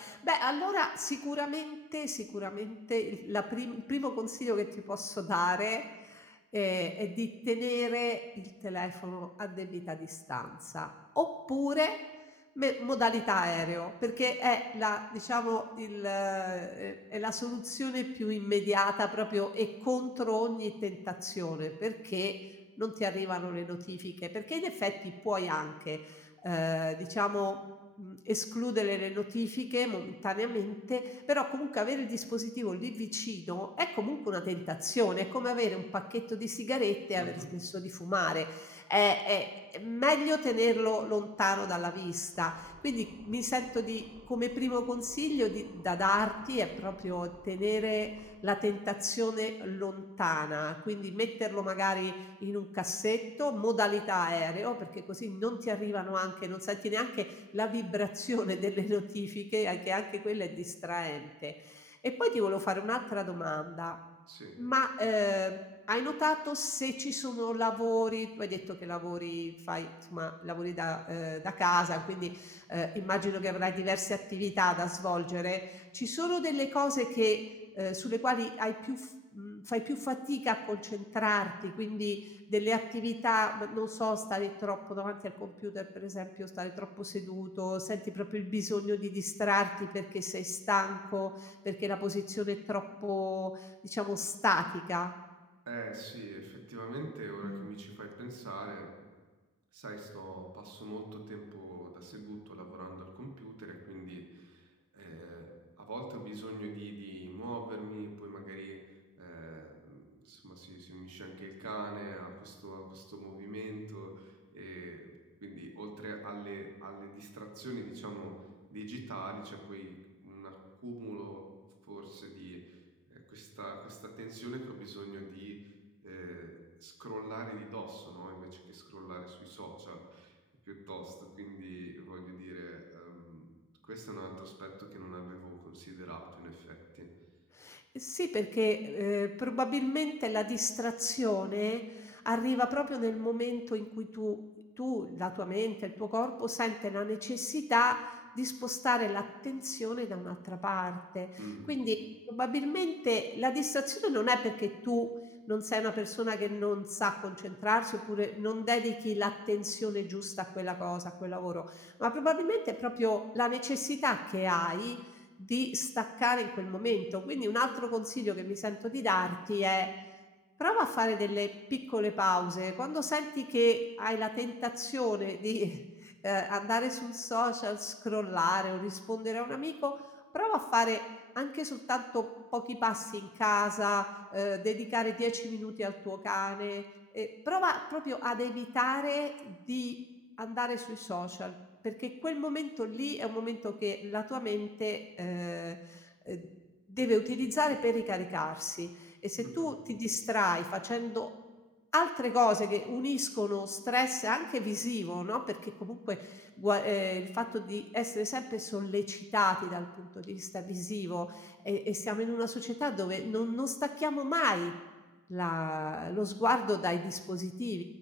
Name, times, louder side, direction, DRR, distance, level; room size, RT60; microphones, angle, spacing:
voice 1, 0.0-10.9 11.2-12.0 12.6-22.4 22.8-27.6 28.0-39.5 39.7-48.1 48.4-57.3 57.5-64.0 64.6-65.6 65.9-77.4 77.7-95.2 97.4-97.7 137.6-144.4 144.8-151.3 151.7-152.0 152.3-155.1 155.5-165.0 165.4-169.9 170.6-180.0 180.3-181.0 181.4-186.9 187.1-190.0 190.4-191.6 191.8-196.5 196.9-201.3 201.9-214.7 215.3-217.8, left 2 dB, 10° left, 8 dB, 0.3 m, -32 dB
voice 2, 37.1-37.5 64.3-64.5 95.7-98.9 99.7-108.8 109.2-115.1 115.4-120.0 120.2-120.6 120.8-121.4 121.9-122.8 123.1-125.6 126.0-126.5 126.8-130.4 130.7-133.5 133.9-137.1 151.4-151.7 199.4-199.7, right 2 dB, 85° right, 3 dB, 1.2 m, -44 dB
sound 1, 42.3-48.3, right 2 dB, 30° right, 0.7 m, -55 dB
13.5 x 7.3 x 2.6 m, 1.3 s
head